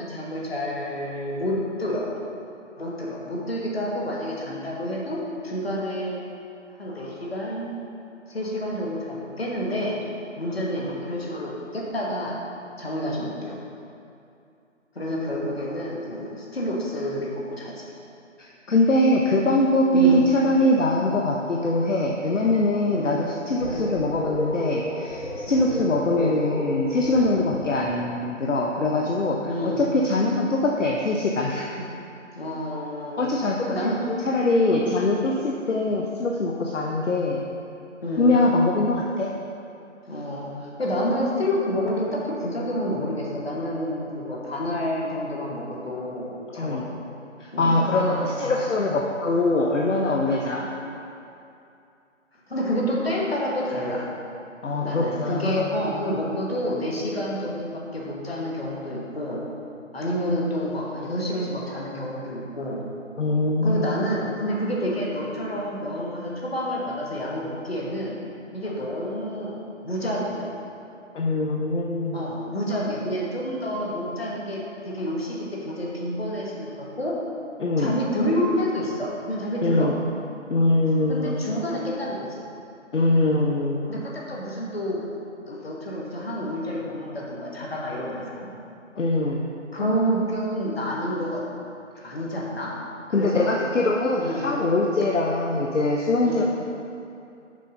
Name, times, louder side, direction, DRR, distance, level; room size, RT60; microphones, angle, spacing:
voice 1, 0.0-2.1 2.8-6.2 6.8-7.7 8.3-10.0 10.4-12.4 12.8-13.6 14.9-17.8 19.9-20.2 22.9-23.2 23.7-23.8 25.5-25.7 29.5-29.8 31.8-31.9 32.3-33.2 33.7-34.0 34.7-34.9 38.0-38.3 40.1-40.5 40.8-47.0 47.5-48.6 50.2-50.5 52.5-54.1 54.8-57.7 57.9-59.4 59.9-62.8 63.6-68.2 68.5-69.6 69.8-70.4 72.1-77.1 77.8-79.9 81.1-82.3 83.9-85.0 85.5-88.5 89.7-91.4 92.0-92.7 93.1-93.5 94.2-94.4 96.2-96.4, equal, 50° left, -3 dB, 1.3 m, -29 dB
voice 2, 18.4-29.4 29.6-31.7 33.2-37.4 38.2-39.3 46.5-46.9 47.4-50.7 54.6-55.7 63.2-63.9 71.1-72.2 77.6-77.9 79.6-79.9 80.5-81.4 82.9-84.0 89.0-89.4 93.1-96.4, left 2 dB, 70° left, -1 dB, 0.7 m, -23 dB
sound 1, 23.6-28.0, equal, 10° right, 1.1 m, -31 dB
6.4 x 5.2 x 3.9 m, 2.6 s
figure-of-eight pair, 160°, 38 cm